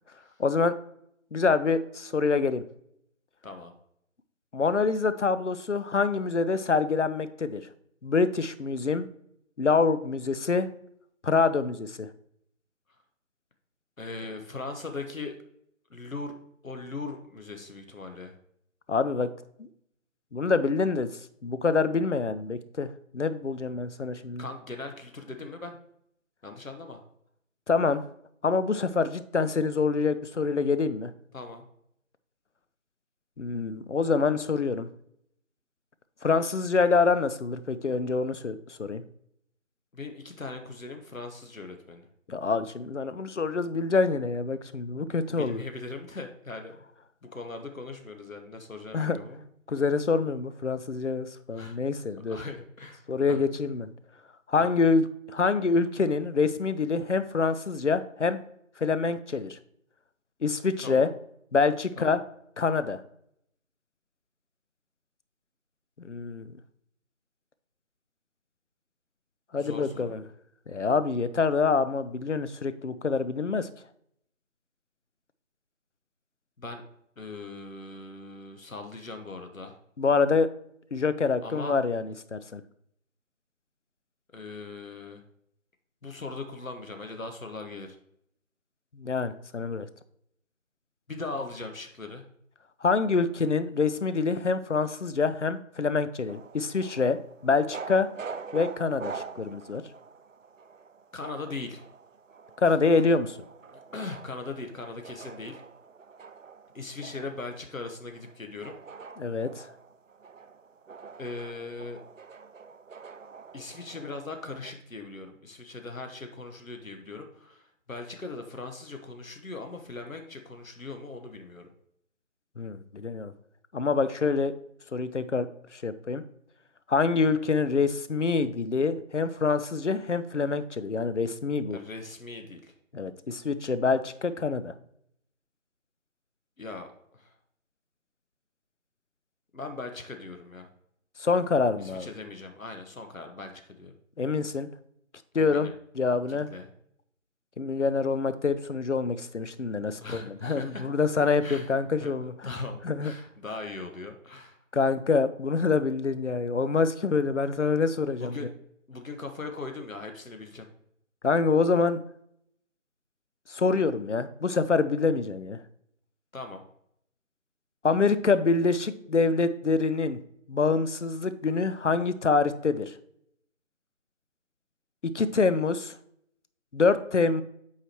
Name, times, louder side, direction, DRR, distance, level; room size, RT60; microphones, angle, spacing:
voice 1, 0.4-0.7 1.3-2.6 4.5-7.6 8.0-9.1 9.6-10.7 11.2-12.1 18.9-19.3 19.6-19.7 20.3-21.1 21.4-24.4 27.7-28.0 28.4-31.1 33.4-34.9 36.2-39.0 42.3-45.6 48.9-49.2 49.7-52.4 53.1-53.9 54.5-58.4 58.8-59.6 60.4-61.1 61.5-62.2 62.6-63.0 66.0-66.5 69.5-70.2 70.7-73.7 80.0-80.5 80.9-82.6 89.0-89.9 92.8-97.2 97.4-98.1 98.5-99.8 102.6-103.4 109.2-109.7 122.6-123.3 123.7-124.5 124.9-125.5 125.7-126.2 126.9-131.8 132.9-134.7 141.2-142.1 144.2-144.7 145.3-145.7 145.9-146.5 147.6-152.3 152.8-153.1 154.7-158.4 161.2-162.0 163.5-165.6 167.8-170.2 170.5-172.9 175.0-176.0 176.7-177.4, left 4 dB, 60° left, 13 dB, 0.6 m, -26 dB
voice 2, 3.4-3.7 14.0-15.4 15.9-16.3 16.6-18.4 24.4-25.8 26.4-27.0 31.3-31.6 39.9-42.1 45.3-46.8 47.2-49.5 51.5-51.9 52.3-53.4 54.6-54.8 60.8-61.1 62.0-62.2 69.6-70.1 76.6-76.8 77.2-79.8 81.4-81.7 84.3-85.2 86.0-88.0 91.1-92.2 101.1-101.8 103.7-105.6 106.7-108.8 111.2-112.0 113.5-121.7 131.7-132.7 136.6-137.4 139.5-140.7 141.8-144.0 145.4-145.7 146.3-146.7 150.0-150.8 151.4-151.7 152.0-154.6 158.2-158.5 158.9-160.7 166.3-166.6, left 3 dB, 80° left, 6 dB, 1.2 m, -40 dB
sound 1, 96.3-114.7, right 5 dB, 70° right, 0.6 m, -45 dB
8.4 x 4.9 x 3.0 m, 0.72 s
figure-of-eight pair, 170°, 40 cm